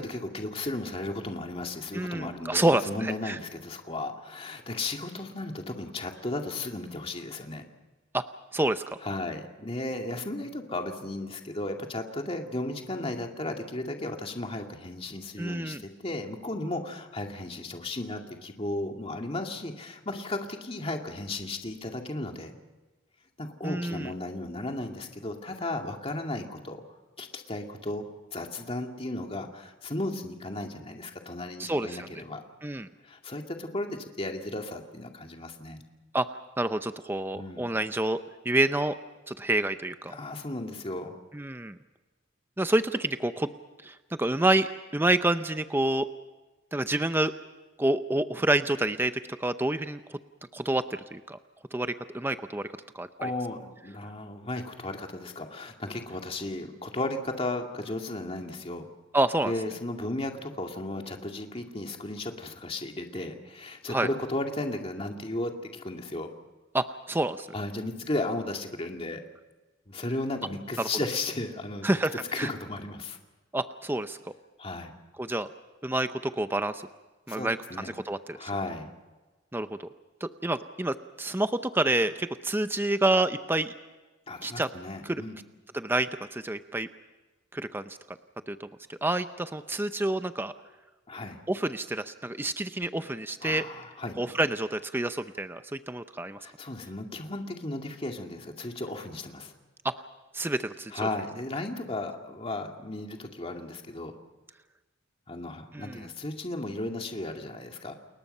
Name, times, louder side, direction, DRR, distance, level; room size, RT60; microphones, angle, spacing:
voice 1, 0.0-7.6 9.0-22.5 23.4-26.8 27.2-28.0 28.3-32.4 33.0-35.8 37.3-37.7 40.1-41.1 53.2-58.9 59.4-66.3 67.5-69.2 69.9-71.9 72.3-73.2 74.6-74.9 77.3-77.9 78.4-78.9 84.3-85.4 91.1-91.4 93.4-94.2 96.4-99.5 100.9-104.1 105.3-107.9, left 2 dB, 30° left, 3 dB, 2.3 m, -35 dB
voice 2, 1.9-3.4 8.1-8.2 8.5-8.8 15.4-15.8 23.6-24.1 31.6-32.2 32.6-32.9 36.1-36.3 36.6-38.2 38.4-38.9 39.3-40.2 41.3-41.8 42.6-43.5 43.8-46.1 46.7-47.3 47.8-50.2 50.5-51.4 51.7-52.7 52.9-53.3 59.1-59.5 63.9-64.1 66.7-67.5 70.8-70.9 71.8-72.5 73.5-74.2 75.2-75.5 75.8-76.9 77.3-78.5 79.5-79.7 80.2-83.7 84.4-84.7 85.0-85.2 85.7-86.9 87.5-88.0 88.5-90.5 91.5-93.6 94.2-96.4 99.8-99.9 100.3-100.9 105.7-106.1, right 1 dB, 10° right, 10 dB, 0.6 m, -28 dB
29.5 x 21.5 x 5.5 m, 1.2 s
head